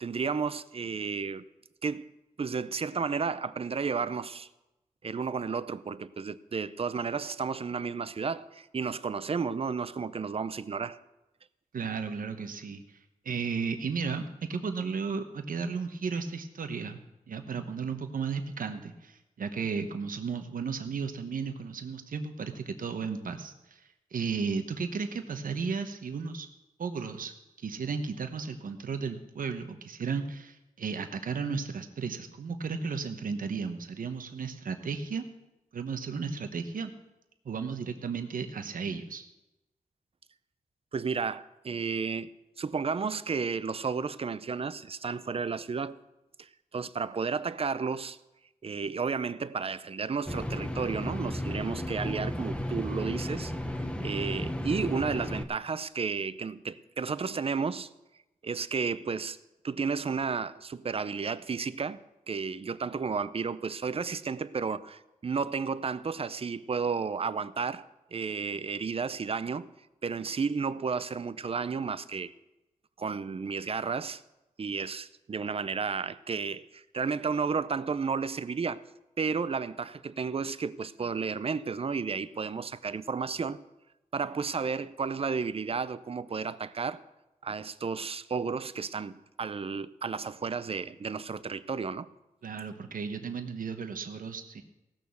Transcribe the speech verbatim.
tendríamos eh, que, pues de cierta manera, aprender a llevarnos el uno con el otro, porque pues de, de todas maneras estamos en una misma ciudad y nos conocemos, ¿no? No es como que nos vamos a ignorar. Claro, claro que sí. Eh, y mira, hay que ponerle, hay que darle un giro a esta historia, ¿ya? Para ponerle un poco más de picante, ya que como somos buenos amigos también y conocemos tiempo, parece que todo va en paz. Eh, ¿tú qué crees que pasaría si unos ogros quisieran quitarnos el control del pueblo o quisieran eh, atacar a nuestras presas? ¿Cómo crees que los enfrentaríamos? ¿Haríamos una estrategia? ¿Podemos hacer una estrategia o vamos directamente hacia ellos? Pues mira, eh, supongamos que los ogros que mencionas están fuera de la ciudad. Entonces, para poder atacarlos, eh, y obviamente para defender nuestro territorio, ¿no? Nos tendríamos que aliar, como tú lo dices. Eh, y una de las ventajas que, que, que nosotros tenemos es que, pues, tú tienes una super habilidad física, que yo tanto como vampiro, pues, soy resistente, pero no tengo tanto, o sea, sí puedo aguantar eh, heridas y daño, pero en sí no puedo hacer mucho daño más que con mis garras, y es de una manera que realmente a un ogro tanto no le serviría, pero la ventaja que tengo es que pues puedo leer mentes, ¿no? Y de ahí podemos sacar información para pues saber cuál es la debilidad o cómo poder atacar a estos ogros que están al, a las afueras de, de nuestro territorio, ¿no? Claro, porque yo tengo entendido que los ogros sí,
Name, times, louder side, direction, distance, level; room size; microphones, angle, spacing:
voice 1, 0.0-1.4 1.8-2.1 2.4-4.5 5.0-11.0 40.9-42.3 42.6-46.0 46.4-48.2 48.6-53.5 54.0-57.9 58.4-59.4 59.6-62.0 62.3-67.8 68.1-69.7 70.0-72.3 73.0-74.2 74.6-78.8 79.2-83.6 84.1-87.0 87.4-92.1, right 5 dB, 40° right, 0.6 m, -32 dB
voice 2, 11.7-13.0 13.2-17.0 17.3-26.5 26.8-35.3 35.7-36.9 37.4-39.3 92.4-94.6, right 5 dB, 70° right, 1.0 m, -34 dB
sound 1, 50.3-55.4, left 1 dB, 5° left, 0.9 m, -34 dB
17.0 x 6.5 x 6.9 m
wide cardioid pair, 95°, 15 cm